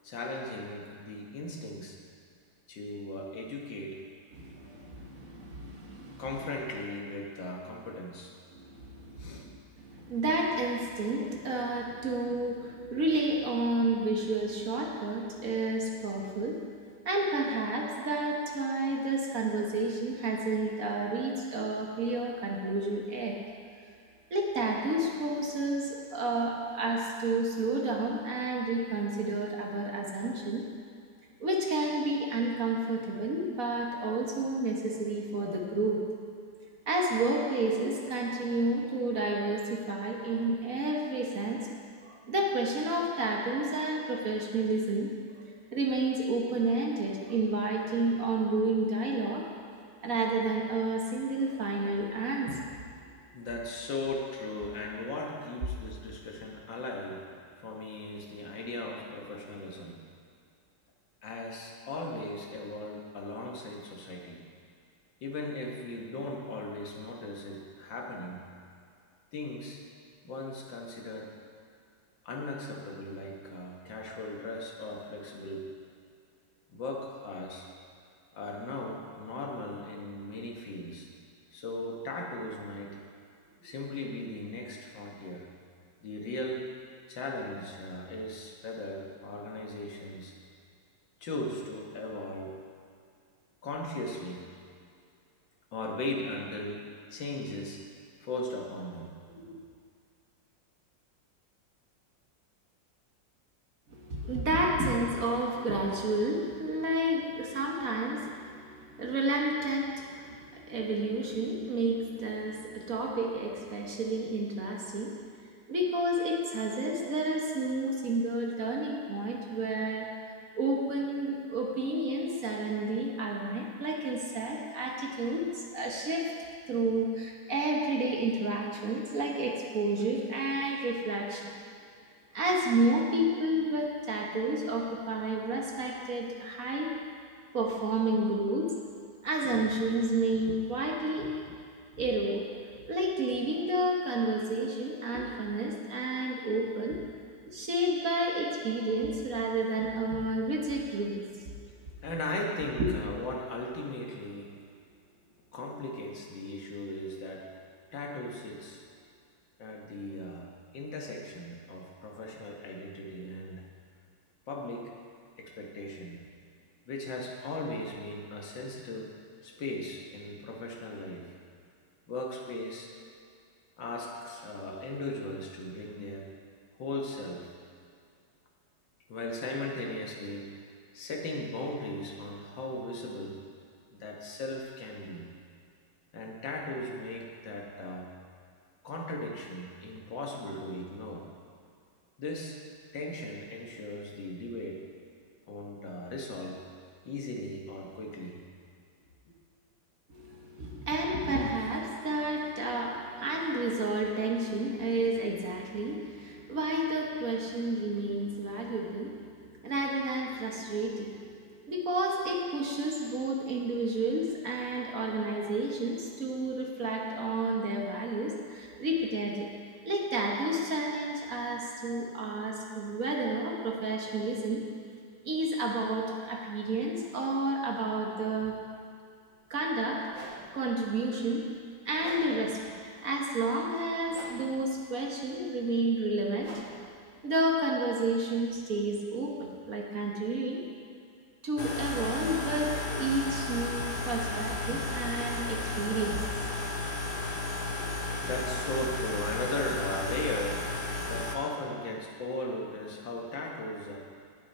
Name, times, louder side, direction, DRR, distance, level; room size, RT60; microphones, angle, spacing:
voice 1, 0.0-2.0 2.7-4.1 6.2-8.3 9.2-9.5 53.3-57.3 57.6-60.1 61.2-64.5 65.2-68.4 69.3-69.8 70.2-71.3 72.3-75.8 76.7-77.7 78.3-81.1 81.5-83.0 83.6-85.5 86.0-86.8 87.1-90.4 91.2-92.6 93.6-94.5 95.7-96.8 97.1-97.8 98.2-99.7 152.0-154.6 155.5-157.6 157.9-158.8 159.6-163.7 164.5-164.9 165.4-166.2 166.9-169.2 169.4-171.3 172.1-172.9 173.8-176.4 176.8-177.5 179.1-180.6 180.9-183.4 183.9-185.3 186.1-188.1 188.8-191.3 192.2-192.6 192.9-194.8 195.5-196.7 197.1-198.4 248.2-250.8 251.1-254.0, left 2 dB, 75° left, 1 dB, 2.0 m, -38 dB
voice 2, 4.3-6.2 8.5-16.6 17.0-23.4 24.3-30.6 31.4-36.0 36.9-41.7 42.1-45.1 45.7-49.7 50.0-52.7 103.9-115.4 115.7-120.1 120.5-126.3 126.7-131.5 132.3-136.9 137.5-138.7 139.2-141.3 142.0-142.4 142.9-147.0 147.5-151.2 152.8-152.9 200.1-211.3 211.7-219.5 219.9-224.6 225.2-228.6 229.5-231.4 231.8-236.5 237.2-240.6 241.4-246.2 248.2-248.3, right 2 dB, 50° right, 0 dB, 1.4 m, -31 dB
sound 1, 229.3-229.4 230.0-238.9, right 2 dB, 75° right, 2.6 m, -50 dB
Air Conditioner, 241.6-251.3, left 2 dB, 50° left, 0.7 m, -34 dB
18.5 x 6.4 x 4.2 m, 2.3 s
omnidirectional pair, 2.1 m